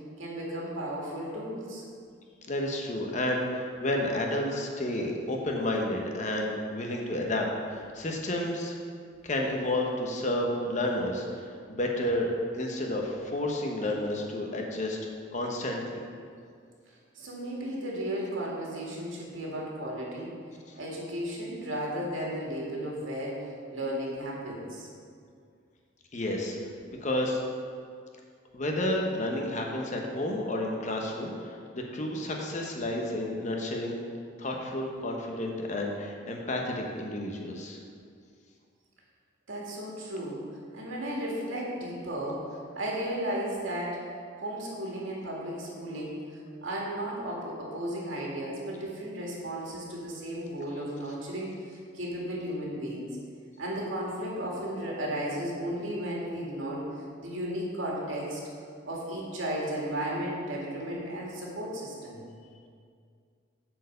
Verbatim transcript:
can become powerful tools. That is true. And when adults stay open minded and willing to adapt, systems can evolve to serve learners better instead of forcing learners to adjust constantly. So maybe the real conversation should be about quality education rather than the label of where learning happens. Yes, because whether learning happens at home or in classroom, the true success lies in nurturing thoughtful, confident, and empathetic individuals. That's so true. And when I reflect deeper, I realize that homeschooling and public schooling are not op- opposing ideas but different responses to the same goal of nurturing capable human beings. And the conflict often r- arises only when we ignore the unique context of each child's environment, temperament, and support system.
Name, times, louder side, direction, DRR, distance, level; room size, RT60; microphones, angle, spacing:
voice 1, 0.2-1.8 17.2-20.3 20.8-24.9 39.5-40.4 40.7-42.4 42.8-44.0 44.4-46.2 46.6-53.1 53.6-56.8 57.2-58.4 58.8-62.2, right 1 dB, 85° right, -3 dB, 2.0 m, -34 dB
voice 2, 2.5-8.7 9.2-15.0 15.3-16.0 26.1-26.6 27.0-27.4 28.5-34.0 34.4-37.8, left 1 dB, 40° left, 1 dB, 0.9 m, -31 dB
8.1 x 4.6 x 6.6 m, 2.2 s
head